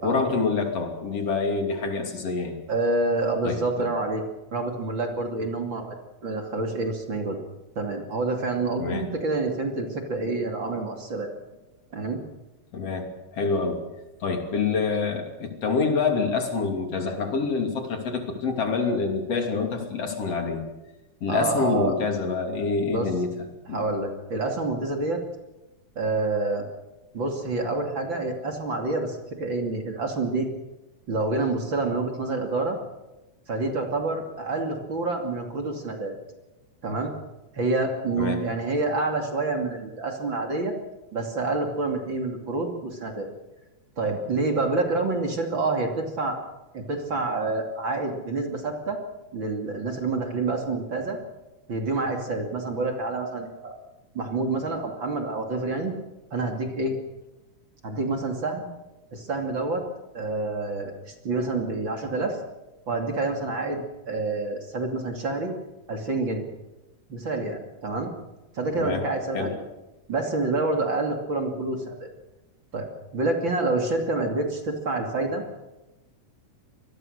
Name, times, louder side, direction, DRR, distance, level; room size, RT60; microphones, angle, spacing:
voice 1, 0.0-2.5 3.4-3.6 8.8-9.1 12.7-13.1 13.3-13.8 14.2-20.6 21.2-23.3 23.7-23.8 38.2-38.4 68.8-69.1 69.3-69.5, left 4 dB, 55° left, 4 dB, 3.9 m, -26 dB
voice 2, 2.7-4.2 4.5-6.0 6.2-7.4 7.8-11.3 11.9-12.2 14.9-15.0 21.3-21.9 22.9-23.1 23.7-25.2 26.0-26.7 27.1-30.5 31.1-32.8 33.5-36.1 36.8-37.1 37.5-40.7 41.1-43.3 44.0-46.4 46.7-49.0 49.3-51.2 51.7-53.8 54.1-55.9 56.3-57.0 57.8-58.7 59.1-59.8 60.1-62.4 62.9-65.5 65.9-66.5 67.1-68.1 68.5-69.6 70.1-72.1 72.7-75.4, right 3 dB, 40° right, 3 dB, 3.2 m, -27 dB
25.5 x 20.5 x 6.6 m, 1.0 s
omnidirectional pair, 3.3 m